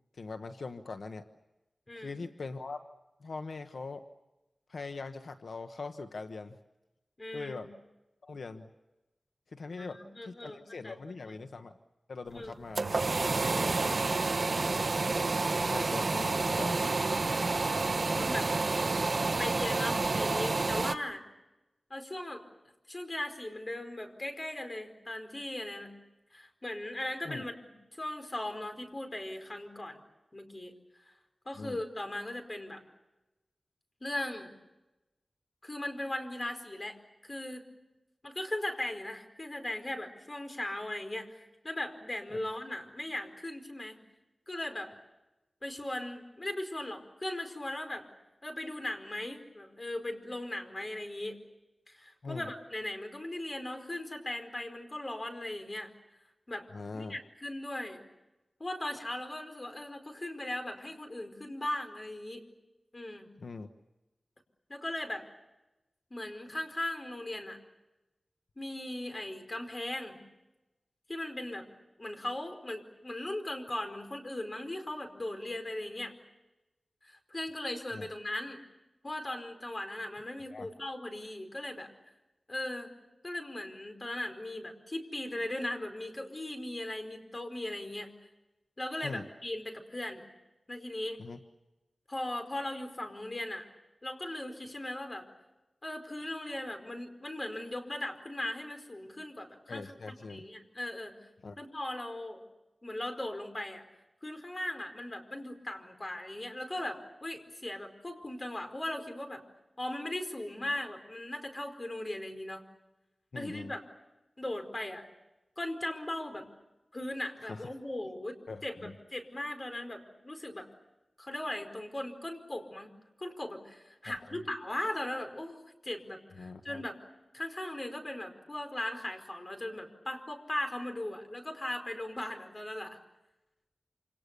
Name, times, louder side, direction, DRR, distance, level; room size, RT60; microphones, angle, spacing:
voice 1, 0.1-1.2 1.9-2.8 3.2-4.0 4.7-6.5 7.3-7.7 8.2-8.7 9.5-11.7 12.1-13.0 13.5-13.8 15.7-16.8 27.3-27.4 31.6-31.8 52.2-52.5 56.7-57.1 63.4-63.7 77.9-78.1 80.5-80.7 89.0-89.2 91.2-91.4 99.7-100.4 101.4-101.6 113.3-113.7 117.5-117.7 118.5-118.9 124.3-124.4 126.4-126.8, left 4 dB, 85° left, 7 dB, 1.2 m, -41 dB
voice 2, 7.2-7.6 9.8-11.4 12.3-12.6 13.5-14.1 18.1-18.5 19.4-21.2 21.9-22.4 22.9-25.9 26.3-30.0 30.3-30.8 31.0-31.1 31.4-32.8 34.0-34.5 35.6-37.0 37.2-37.7 38.2-41.4 41.6-44.0 44.5-44.9 45.6-48.1 48.4-51.4 51.9-55.9 56.5-58.0 58.6-62.4 62.9-63.3 64.7-65.3 66.1-67.6 68.6-70.2 71.1-71.7 72.0-76.1 77.0-78.6 79.0-81.9 82.5-82.9 83.2-88.1 88.8-90.3 90.7-91.2 92.1-93.7 94.0-95.3 95.8-99.9 100.2-101.3 101.6-102.4 102.8-103.8 104.2-109.4 109.8-112.6 113.3-113.8 114.4-115.1 115.6-116.5 116.9-120.7 121.2-126.9 127.3-133.0, left 1 dB, 35° left, 6 dB, 4.8 m, -38 dB
sound 1, 12.4-20.9, right 3 dB, 55° right, 1.0 m, -29 dB
28.0 x 27.5 x 6.8 m, 1.0 s
wide cardioid pair, 85°, 0 cm